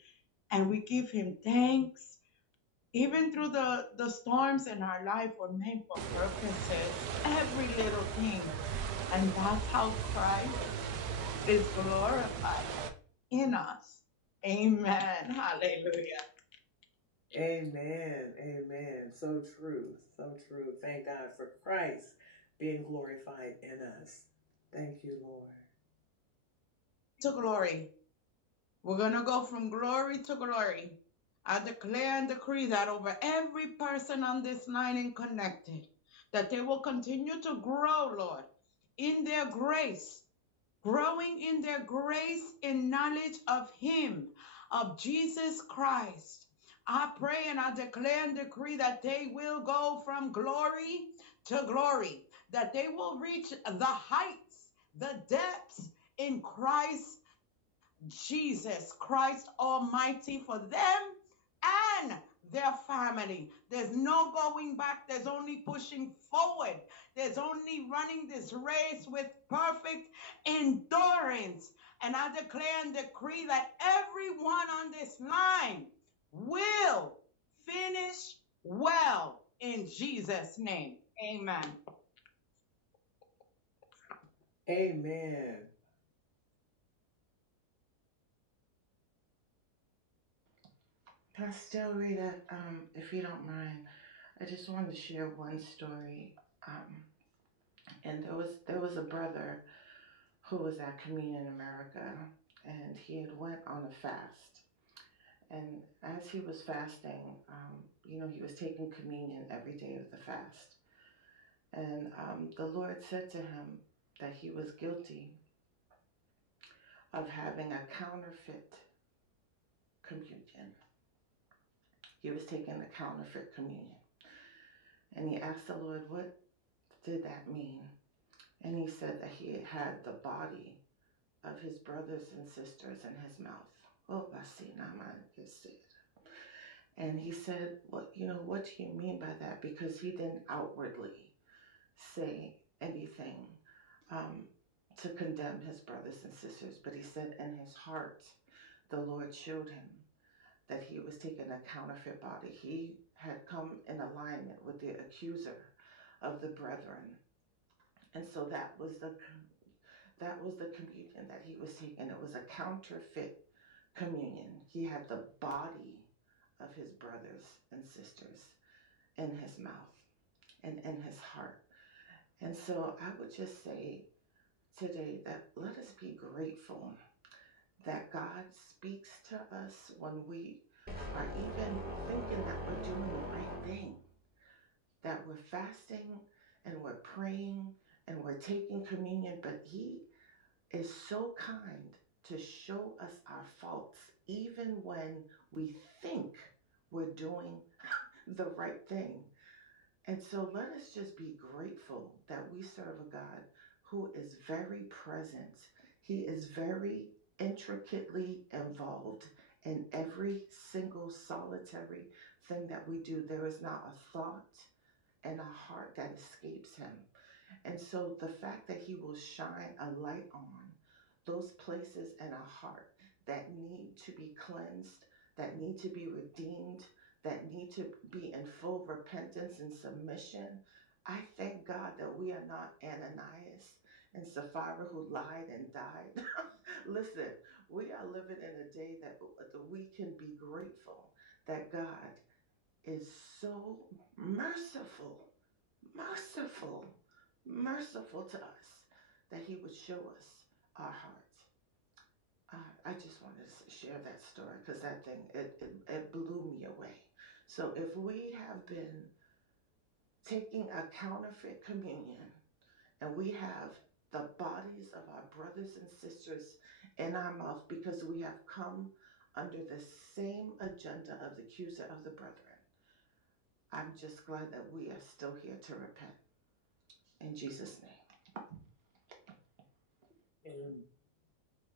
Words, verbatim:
and we give him thanks. Even through the, the storms in our life were made for purposes, every little thing. And that's how Christ is glorified in us. Amen. Hallelujah. Amen. Amen. So true. So true. Thank God for Christ being glorified in us. Thank you, Lord. To glory. We're going to go from glory to glory. I declare and decree that over every person on this line and connected, that they will continue to grow, Lord, in their grace, growing in their grace in knowledge of Him, of Jesus Christ. I pray and I declare and decree that they will go from glory to glory, that they will reach the heights, the depths in Christ Jesus, Christ Almighty, for them and their family. There's no going back. There's only pushing forward. There's only running this race with perfect endurance. And I declare and decree that everyone on this line will finish well in Jesus' name. Amen. Amen. Pastor Rita, um, if you don't mind, I just want to share one story. Um, and there was there was a brother who was at Communion America, and he had went on a fast. And as he was fasting, um, you know, he was taking communion every day of the fast. And um, the Lord said to him that he was guilty of having a counterfeit communion. He was taking a counterfeit communion. And he asked the Lord, what did that mean? And he said that he had the body of his brothers and sisters in his mouth. Oh, and he said, well, you know, what do you mean by that? Because he didn't outwardly say anything um, to condemn his brothers and sisters. But he said in his heart, the Lord showed him that he was taking a counterfeit body. He had come in alignment with the accuser of the brethren. And so that was the that was the communion that he was taking. It was a counterfeit communion. He had the body of his brothers and sisters in his mouth and in his heart. And so I would just say today that let us be grateful that God speaks to us when we are even thinking that we're doing the right thing, that we're fasting and we're praying and we're taking communion, but He is so kind to show us our faults, even when we think we're doing the right thing. And so let us just be grateful that we serve a God who is very present. He is very intricately involved in every single solitary thing that we do. There is not a thought and a heart that escapes Him. And so the fact that He will shine a light on those places in a heart that need to be cleansed, that need to be redeemed, that need to be in full repentance and submission. I thank God that we are not Ananias and Sapphira who lied and died. Listen, we are living in a day that we can be grateful that God is so merciful, merciful, merciful to us, that He would show us our hearts. Uh, I just wanted to share that story because that thing, it, it, it blew me away. So if we have been taking a counterfeit communion and we have the bodies of our brothers and sisters in our mouth because we have come under the same agenda of the accuser of the brethren, I'm just glad that we are still here to repent. In Jesus' name. And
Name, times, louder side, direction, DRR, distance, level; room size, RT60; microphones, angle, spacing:
voice 1, 0.5-1.9 2.9-6.9 7.2-8.5 9.1-10.6 11.5-12.7 13.3-13.9 14.4-16.2 27.2-27.8 28.8-30.9 31.4-35.8 36.1-38.4 39.0-40.2 40.8-46.4 46.9-54.4 54.9-55.9 56.2-57.1 58.0-61.1 61.6-62.2 62.4-63.5 63.7-75.9 76.3-77.1 77.7-78.3 78.6-79.3 79.6-81.7, left 6 dB, 75° left, 6 dB, 1.3 m, -33 dB
sound 1, 5.9-12.9, right 6 dB, 90° right, 1.2 m, -37 dB
voice 2, 17.3-24.2 24.7-25.6 84.7-85.7 280.4-280.8, equal, 55° left, 0 dB, 0.5 m, -39 dB
voice 3, 91.3-96.3 96.6-97.1 97.8-102.3 102.6-104.5 104.9-113.8 114.2-115.4 116.6-118.8 120.0-120.8 122.0-126.3 127.0-127.9 128.3-130.8 131.4-142.5 142.8-144.5 145.0-157.2 158.1-159.5 159.8-163.3 163.5-166.0 166.6-168.9 169.2-170.0 170.6-174.0 174.7-184.0 184.4-184.7 185.0-191.9 192.2-196.5 196.9-207.1 207.4-214.7 215.2-242.1 242.8-245.3 245.9-250.4 250.7-251.5 252.5-259.1 260.2-262.4 262.6-263.8 264.1-272.6 272.9-273.0 273.7-276.1 277.2-278.0 278.5-278.6, right 4 dB, 50° right, 1 dB, 0.8 m, -44 dB
sound 2, 180.9-184.1, equal, 5° right, 0.8 m, -41 dB
4.6 x 2.2 x 4.5 m, 0.41 s
omnidirectional pair, 1.7 m